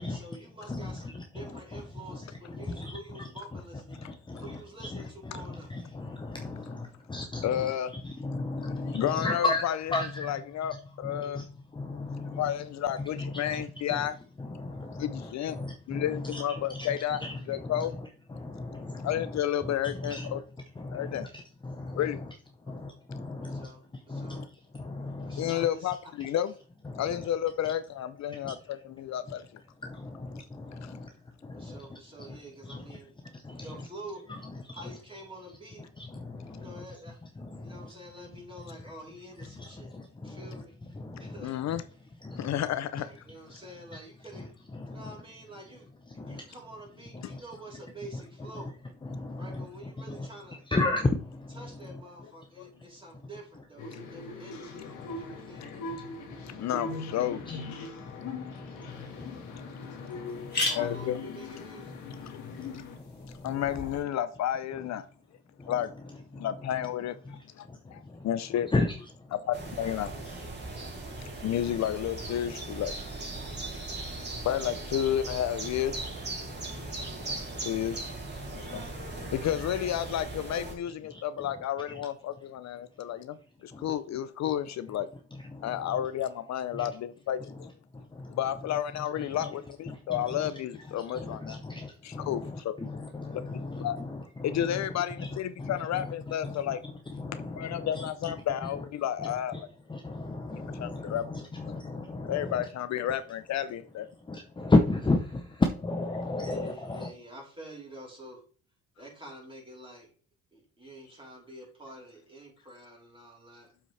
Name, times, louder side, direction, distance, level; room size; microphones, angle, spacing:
voice 1, 0.0-4.0 4.4-5.7 23.4-24.5 25.2-25.9 27.6-27.7 31.5-33.1 33.6-34.2 34.7-35.8 36.6-37.1 37.6-39.9 40.2-40.7 41.2-41.6 42.4-42.5 43.0-44.4 44.9-45.9 46.3-48.7 49.4-50.6 51.5-55.7 60.6-61.9 78.3-78.4 106.4-108.4 109.0-110.1 110.5-113.7, right 1 dB, 15° right, 3.5 m, -47 dB
voice 2, 0.7-1.8 2.1-2.2 2.5-2.9 4.0-4.6 4.9-5.0 5.3-7.7 8.0-10.3 11.0-11.4 11.7-12.4 13.0-13.6 13.9-14.1 14.4-16.9 17.2-17.7 18.3-19.3 19.6-20.4 20.8-21.3 21.6-22.1 22.7-23.7 24.1-24.5 24.7-25.5 26.9-27.3 28.4-28.5 29.8-31.1 31.4-31.8 32.3-32.4 32.7-32.8 33.3-33.7 34.7-34.8 36.0-36.8 37.4-37.9 39.6-40.6 41.0-41.5 41.7-41.8 42.2-42.6 43.9-44.0 44.3-44.4 44.7-45.2 46.2-46.4 47.3-47.4 49.0-49.6 50.1-50.3 50.7-51.6 55.0-55.4 55.9-56.0 56.3-56.7 57.5-57.6 58.0-60.6 62.5-63.5 65.6-65.7 66.3-66.5 67.3-67.4 67.7-68.3 68.7-68.9 76.2-76.8 78.4-79.3 81.1-81.2 83.7-83.9 85.5-85.8 86.7-86.9 87.9-88.4 89.2-89.3 89.9-90.5 91.1-94.9 95.2-95.3 95.6-96.1 96.4-96.8 97.1-98.1 99.2-99.6 99.9-102.7 104.3-107.1, left 2 dB, 15° left, 0.7 m, -34 dB
voice 3, 7.4-7.9 8.5-11.4 11.9-12.0 12.3-14.1 15.0-15.6 15.9-17.2 17.5-17.9 19.0-20.4 20.9-21.3 22.0-22.2 25.4-26.5 27.0-29.6 30.8-30.9 41.4-41.8 42.4-43.1 56.6-57.4 60.7-61.2 62.3-62.4 63.4-65.1 65.7-65.9 66.3-68.7 69.3-70.1 71.4-72.9 74.4-76.0 77.2-77.3 77.5-78.0 78.5-78.8 79.3-85.1 85.6-87.7 88.3-91.6 92.0-92.7 93.3-93.4 93.8-94.0 94.4-96.8 97.5-99.7 100.7-101.2 101.7-101.8 102.3-104.1, left 11 dB, 65° left, 0.5 m, -31 dB
Time Hall, 53.8-63.0, left 4 dB, 85° left, 1.8 m, -41 dB
sound 1, 58.9-59.0 59.5-59.6 59.8-59.9 60.2-64.0, left 2 dB, 35° left, 2.7 m, -37 dB
sound 2, 69.5-80.7, right 2 dB, 35° right, 3.1 m, -38 dB
7.3 x 5.5 x 3.3 m
cardioid pair, 90°, 30 cm